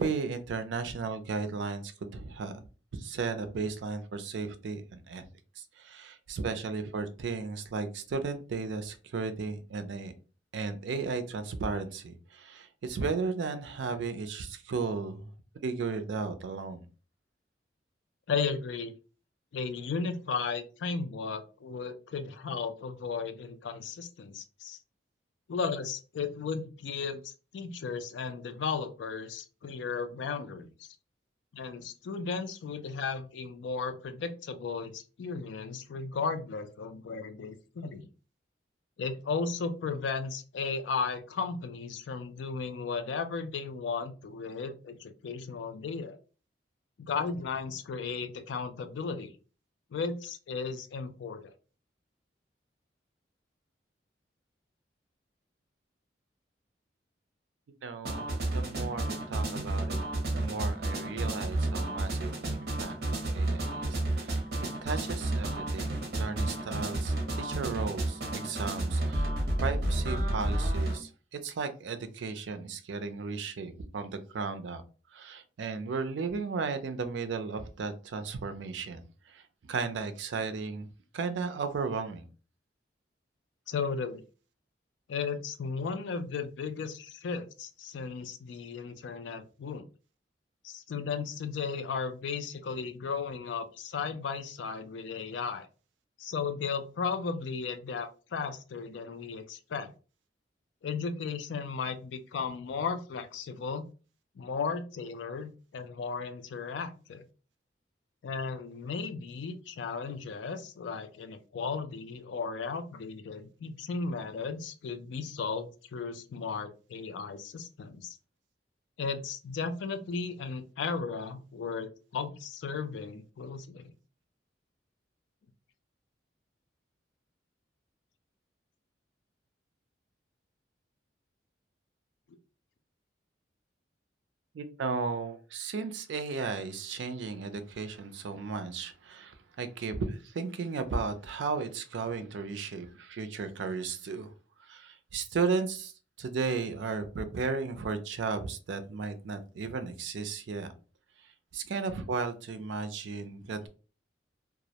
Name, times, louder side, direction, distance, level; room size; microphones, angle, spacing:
voice 1, 0.0-2.6 2.9-5.2 5.6-10.1 10.5-15.3 15.6-16.9 57.8-60.0 60.3-64.4 64.8-69.3 69.6-74.8 75.1-79.0 79.3-80.9 81.1-82.2 134.5-144.3 144.6-145.9 146.2-150.7 151.5-153.7, right 4 dB, 80° right, 0.4 m, -35 dB
voice 2, 18.3-18.9 19.5-24.8 25.5-27.2 27.5-30.9 31.5-38.1 39.0-46.2 47.0-49.3 49.9-51.5 83.7-84.2 85.1-89.8 90.6-95.7 96.2-99.9 100.8-103.9 104.4-107.2 108.2-118.2 119.0-123.9, left 5 dB, 80° left, 0.4 m, -35 dB
sound 1, 58.0-71.0, right 1 dB, 60° right, 0.7 m, -31 dB
2.3 x 2.0 x 2.7 m
head